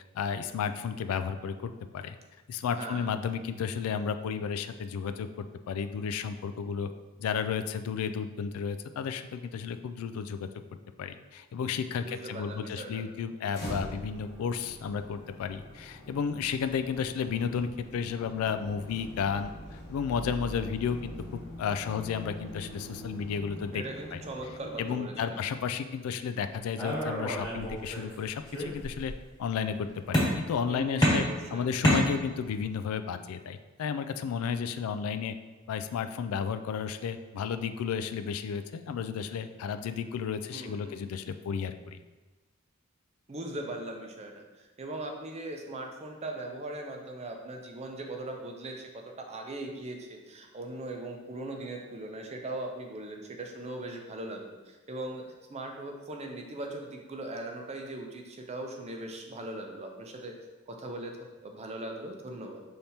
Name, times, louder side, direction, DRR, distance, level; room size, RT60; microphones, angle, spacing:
voice 1, 0.1-2.2 2.5-6.9 7.2-10.5 11.0-19.5 19.9-23.8 24.1-24.2 24.8-29.1 29.4-31.2 31.5-35.3 35.7-42.0, left 6 dB, 90° left, 10 dB, 0.3 m, -33 dB
voice 2, 2.7-3.1 12.0-13.0 23.7-25.4 30.7-31.6 40.5-41.0 43.3-48.9 49.2-55.2 55.5-60.3 60.7-62.6, right 2 dB, 30° right, 2 dB, 0.5 m, -39 dB
sound 1, 13.5-25.5, equal, 50° left, 0.9 m, -44 dB
sound 2, 26.8-28.1 28.5-29.2 30.1-30.6 31.0-32.6, equal, 20° left, 1.4 m, -28 dB
5.5 x 3.3 x 2.8 m, 1.2 s
head